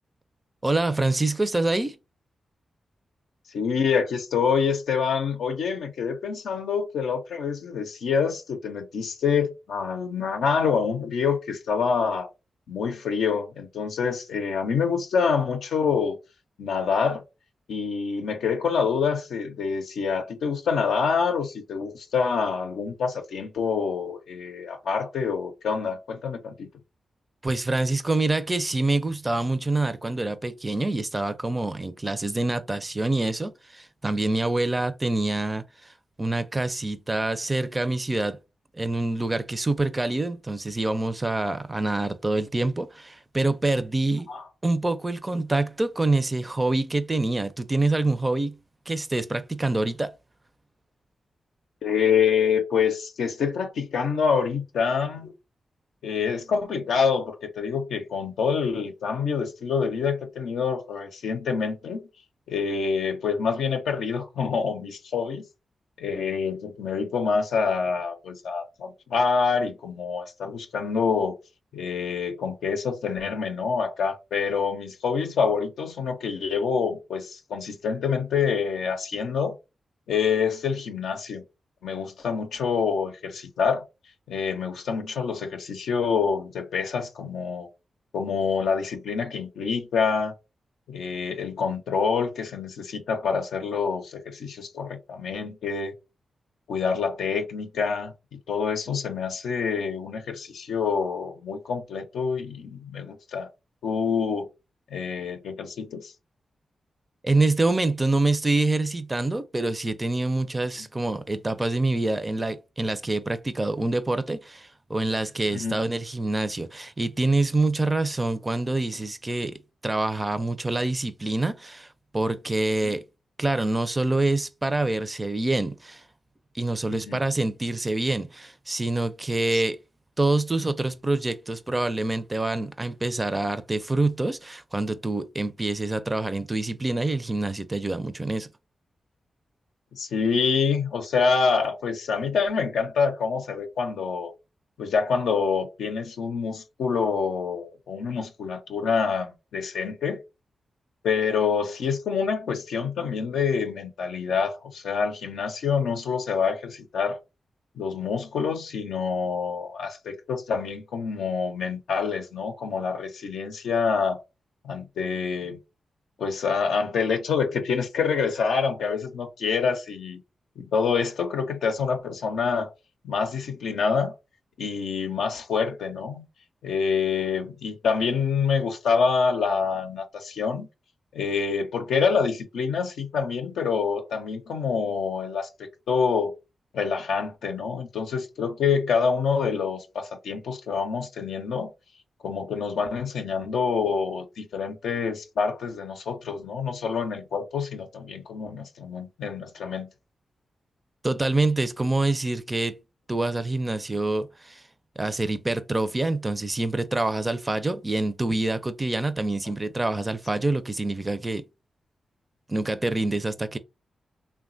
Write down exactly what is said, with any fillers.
Hola, Francisco, ¿estás ahí? Sí, aquí estoy, Esteban. Oye, me quedé pensando que la otra vez me decías que te metiste al mar o a un río que estaba muy frío. Entonces, eh, a mí me gusta mucho nadar y me quedé con la duda si- de si a ti te gusta nadar o si te gusta algún pasatiempo eh, aparte o qué onda. Cuéntame tantito. Pues Francisco, mira que sí me gustaba mucho nadar cuando era pequeño y estaba como en clases de natación y eso. También mi abuela tenía una casita cerca a mi ciudad en un lugar que es súper cálido, entonces íbamos a, a nadar todo el tiempo, pero perdí un poco el contacto con ese hobby que tenía. ¿Tú tienes algún hobby que estés practicando ahorita? Eh, pues que esté practicando ahorita. Eh, es complicado porque te digo que con todo el cambio de estilo de vida que he tenido recientemente, eh, pues más bien he perdido como mis hobbies. Eh, me dedico más a, pues, a trabajar y como a estar buscando eh, con qué sostenerme, ¿no? Acá. Pero mis hobbies favoritos, uno que llevo pues consistentemente haciendo, eh, es el gimnasio. Me gusta mucho ejercitar. Eh, me gustan mucho los ejercicios de pesas como, como la disciplina que implica, eh, el control que se necesita para hacer los ejercicios correctamente, cuidar la técnica y todo eso se me hace un ejercicio muy completo y me gusta. ¿Tú eh, te ejercitas? En este momento no me estoy ejercitando, pero sí he tenido muchas como etapas de mi vida en la, en las que he practicado un deporte o en las que he estado en el gimnasio. Y tienes mucha razón cuando dices que trabajaba mucho la disciplina, porque claro, no solo es para verse bien y no solo es Ujú. para sentirse bien, sino que todos tus otros proyectos probablemente van a empezar a darte frutos cuando tú empieces a trabajar en tu disciplina y el gimnasio te ayuda mucho en eso. Sí, o sea, pues a mí también me encanta cómo se ve cuando, pues ya cuando tienes un músculo o una musculatura decente, pero sí es como una cuestión también de mentalidad, o sea, el gimnasio no solo se va a ejercitar los músculos, sino aspectos también como mentales, ¿no? Como la resiliencia ante pues a- ante el hecho de que tienes que regresar, aunque a veces no quieras y, y todo esto, creo que te hace una persona más disciplinada y más fuerte, ¿no? Eh, y también me gustaba la natación, eh, porque era la disciplina, sí, también, pero también como el aspecto relajante, ¿no? Entonces creo que cada uno de los pasatiempos que vamos teniendo como que nos van enseñando diferentes partes de nosotros, ¿no? No solo en el cuerpo, sino también como en nuestra, men- en nuestra mente. Totalmente, es como decir que tú vas al gimnasio a hacer hipertrofia, entonces siempre trabajas al fallo y en tu vida cotidiana también siempre trabajas al fallo, lo que significa que nunca te rindes hasta que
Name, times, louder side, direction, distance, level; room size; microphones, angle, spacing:
voice 1, 0.6-2.0 27.4-35.6 36.2-38.4 38.7-44.3 44.6-48.6 48.9-50.1 107.2-121.9 122.1-123.0 123.4-126.0 126.5-129.8 130.2-138.5 201.0-202.8 203.1-204.6 205.0-211.4 212.5-213.6, right 2 dB, 25° right, 0.5 m, -26 dB
voice 2, 3.5-12.3 12.7-16.2 16.6-17.2 17.7-26.7 44.3-44.4 51.8-55.3 56.0-62.0 62.5-65.4 66.0-71.4 71.7-79.5 80.1-81.4 81.8-83.8 84.3-87.7 88.1-90.3 90.9-95.9 96.7-103.5 103.8-104.5 104.9-106.1 115.5-115.8 126.9-127.2 129.5-129.6 139.9-144.3 144.8-150.2 151.0-157.2 157.8-164.2 164.6-165.6 166.2-170.2 170.6-172.7 173.0-174.1 174.6-176.3 176.6-180.7 181.1-186.3 186.7-191.7 192.2-199.9, left 6 dB, 90° left, 0.5 m, -26 dB
3.0 x 2.2 x 2.5 m
cardioid pair, 50°, 0 cm